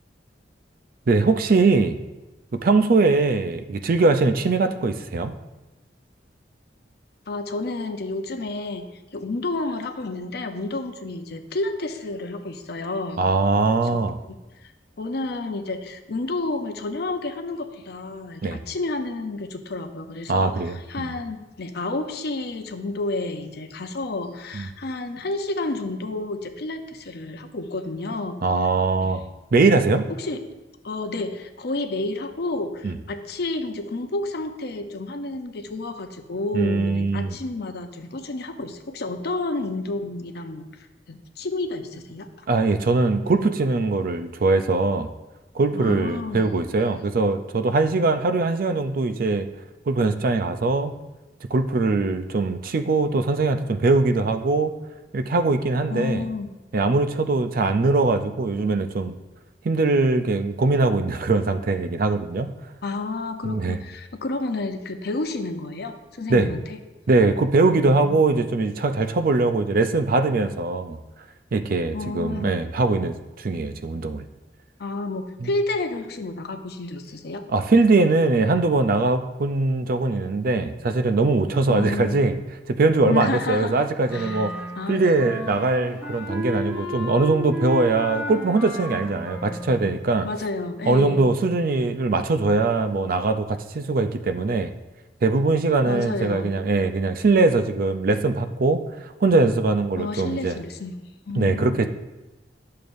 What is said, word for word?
네, 혹시 그 평소에 이게 즐겨 하시는 취미 같은 거 있으세요? 아, 저는 이제 요즘에 운동을 하고 있는데, 운동 중에 이제 필라테스를 하고 있어요. 그래서 아, 저는 이제 운동을 저녁에 하는 것보다 이렇게 네. 아침에 하는 게 좋더라고요. 아, 그래서 그래요? 음. 한, 네, 아홉 시 정도에 이제 가서 음. 한 1시간 정도 이제 필라테스를 하고 오거든요. 네. 아, 매일 하세요? 혹시, 어, 네, 거의 매일 하고 음. 아침 이제 공복 상태 좀 하는 게 좋아가지고 네, 음. 아침마다 좀 꾸준히 하고 있어요. 혹시 어떤 운동이나 뭐 취미가 있으세요? 아, 예, 저는 골프 치는 거를 좋아해서 골프를 아, 배우고 있어요. 그래서 저도 한 시간, 하루에 한 시간 정도 이제 골프 연습장에 가서 이제 골프를 좀 치고 또 선생님한테 좀 배우기도 하고 이렇게 하고 있긴 한데 어, 예, 아무리 쳐도 잘 안 늘어가지고 요즘에는 좀 힘들게 고민하고 있는 그런 상태이긴 하거든요. 아, 그렇구나. 네. 그러면은 그 배우시는 거예요? 네. 선생님한테? 네. 그 배우기도 하고 이제 좀 이제 쳐- 잘 쳐보려고 이제 레슨 받으면서 이렇게 지금 어, 예, 하고 있는 중이에요. 지금 운동을. 아, 뭐 필드에는 혹시 뭐 나가보신 적 있으세요? 아, 필드에는 예, 한두 번 나가본 적은 있는데, 사실은 너무 못 쳐서 음. 아직까지, 제가 배운 지 얼마 안 됐어요. 그래서 아직까지는 뭐, 필드에 아, 나갈 그런 단계는 아니고, 좀 어느 정도 배워야, 골프는 혼자 치는 게 아니잖아요. 같이 쳐야 되니까, 맞아요. 어느 정도 네, 수준을 맞춰줘야 뭐, 나가도 같이 칠 수가 있기 때문에, 대부분 시간은 제가 그냥, 맞아요. 예, 그냥 실내에서 지금 레슨 받고, 혼자 연습하는 걸로 어, 좀 실내에서 이제, 레슨. 네, 음. 그렇게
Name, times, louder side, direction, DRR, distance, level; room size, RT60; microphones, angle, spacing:
voice 1, 1.1-2.0 2.6-5.3 13.2-14.2 18.4-18.6 20.3-21.1 24.5-24.7 28.4-29.2 29.5-30.0 32.8-32.9 36.5-37.4 42.5-45.1 45.5-49.5 49.9-50.9 51.5-54.8 55.1-56.3 56.7-59.1 59.6-62.5 63.4-63.8 66.3-66.5 67.1-71.0 71.5-74.2 75.4-75.5 77.5-82.4 82.7-84.5 84.9-90.3 90.9-94.7 95.2-98.8 99.2-100.6 101.4-101.9, right 3 dB, 55° right, 9 dB, 0.5 m, -21 dB
voice 2, 7.3-13.2 13.8-13.9 15.0-28.4 29.0-29.1 30.2-30.5 30.8-40.6 41.1-42.5 45.7-46.5 55.9-56.5 62.8-66.8 67.8-68.2 71.9-72.5 74.8-77.4 81.7-82.2 83.1-83.9 84.1-85.2 90.2-91.2 95.8-96.5 100.0-101.0 101.3-101.8, left 2 dB, 60° left, 6 dB, 0.7 m, -30 dB
Wind instrument woodwind instrument, 84.0-89.9, equal, 5° right, 1.8 m, -33 dB
11.0 x 6.7 x 2.6 m, 1.0 s
head